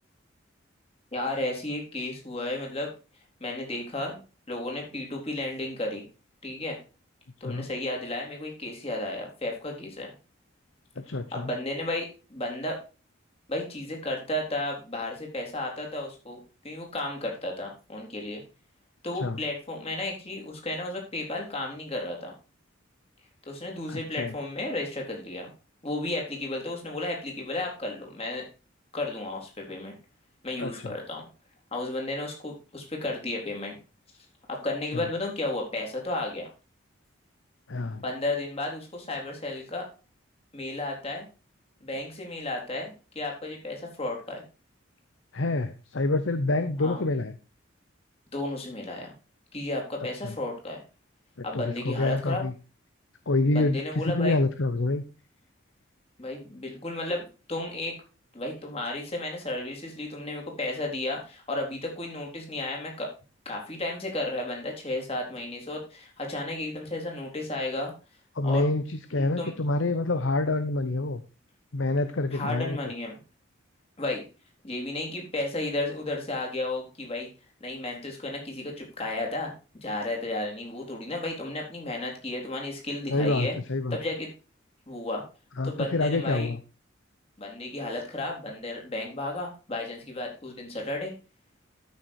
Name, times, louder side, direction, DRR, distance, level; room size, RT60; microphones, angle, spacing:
voice 1, 1.1-2.9 3.4-4.2 4.5-6.0 6.4-6.8 7.4-10.1 11.3-12.8 13.5-18.4 19.0-22.3 23.5-25.5 25.8-28.4 28.9-29.9 30.4-31.2 31.7-33.8 34.5-36.5 38.0-39.9 40.5-41.3 41.8-44.4 46.8-47.0 48.3-49.1 49.5-50.8 51.4-52.5 53.5-54.4 56.2-57.9 58.3-63.1 63.5-67.9 68.4-68.7 69.1-69.5 72.3-73.2 74.0-74.2 74.6-77.3 77.6-83.6 83.9-84.3 84.9-85.2 85.6-86.5 87.4-91.1, left 2 dB, 30° left, 1 dB, 3.7 m, -33 dB
voice 2, 11.0-11.5 19.2-19.4 23.9-24.3 30.6-30.9 34.9-35.0 37.7-38.0 45.3-47.3 50.2-50.3 51.5-52.5 53.3-55.0 68.3-71.2 71.7-72.8 83.1-84.0 85.6-86.6, left 2 dB, 70° left, 10 dB, 0.9 m, -27 dB
13.0 x 6.4 x 4.7 m, 0.33 s
head